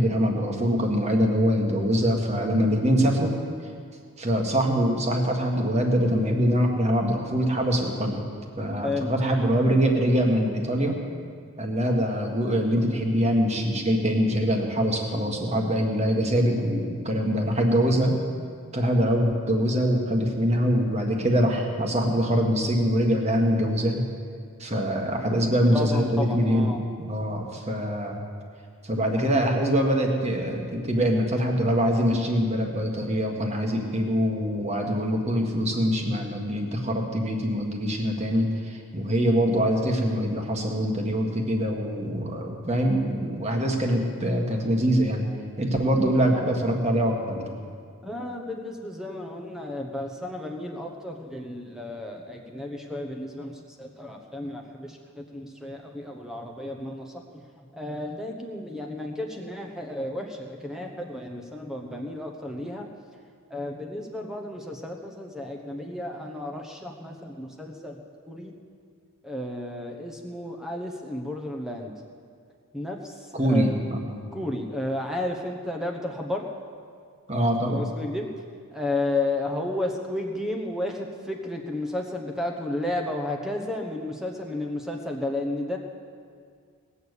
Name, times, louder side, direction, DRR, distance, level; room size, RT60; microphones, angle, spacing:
voice 1, 0.0-3.4 4.2-8.2 8.6-11.0 11.6-18.2 18.7-24.0 24.6-28.2 28.8-45.3 45.6-47.5 73.3-74.2 77.3-77.9, equal, 30° right, 2 dB, 1.7 m, -24 dB
voice 2, 25.7-26.8 48.0-57.4 57.7-62.9 63.5-68.5 69.2-71.9 72.7-73.8 74.3-76.5 77.7-78.3 78.7-85.8, left 1 dB, ahead, 2 dB, 1.0 m, -32 dB
19.5 x 7.1 x 8.2 m, 2.1 s
head